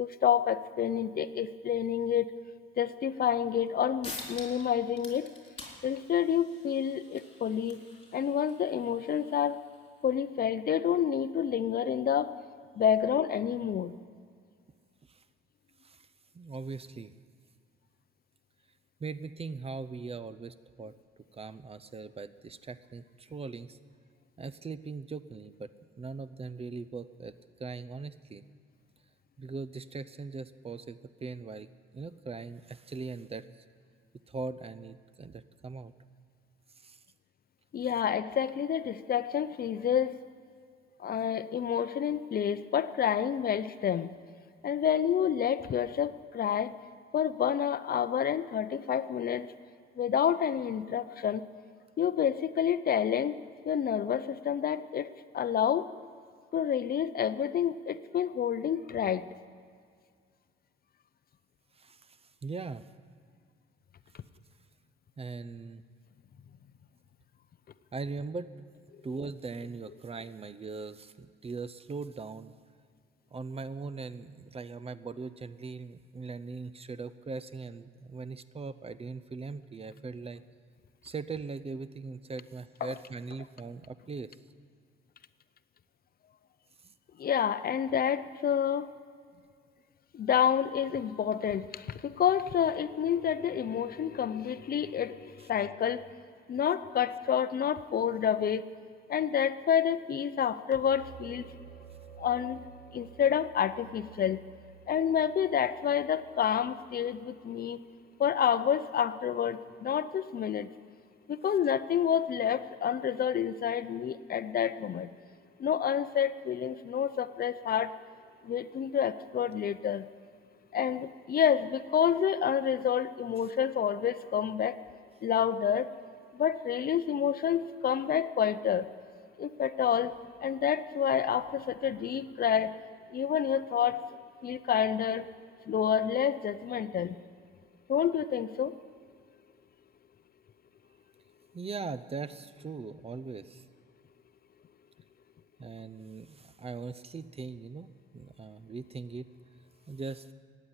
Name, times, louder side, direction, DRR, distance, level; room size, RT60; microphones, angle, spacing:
voice 1, 0.0-2.3 2.8-5.3 5.8-7.8 8.1-9.6 10.0-12.3 12.8-14.0 37.7-40.1 41.0-44.2 44.6-46.7 47.1-49.5 50.0-51.5 52.0-53.4 53.7-55.1 55.3-55.9 56.5-59.3 82.8-82.9 87.2-88.9 90.1-96.1 96.5-98.7 99.1-101.5 102.2-102.6 102.9-104.4 104.9-107.8 108.2-110.7 111.3-115.1 115.6-117.9 118.4-120.1 120.7-124.8 125.2-125.9 126.3-128.9 129.4-130.1 130.4-132.7 133.1-135.2 135.7-137.2 137.9-138.7, left 8 dB, 50° left, 13 dB, 0.6 m, -29 dB
sound 1, 3.7-3.8 4.0-4.7 4.9-10.1, left 3 dB, 30° left, 4.2 m, -47 dB
voice 2, 16.3-17.1 19.0-20.9 21.3-23.8 24.4-25.7 26.0-27.3 27.6-28.4 29.4-31.7 31.9-33.5 34.3-35.9 36.8-37.0 61.8-62.9 65.2-65.8 67.9-68.5 69.0-72.5 73.3-80.4 81.0-84.4 86.8-86.9 95.4-95.5 141.5-143.7 145.6-149.3 149.9-150.3, right 4 dB, 30° right, 15 dB, 0.6 m, -40 dB
sound 2, 100.9-107.4, right 7 dB, 80° right, 3.0 m, -52 dB
15.5 x 9.5 x 9.8 m, 2.1 s
cardioid pair, 90°, 20 cm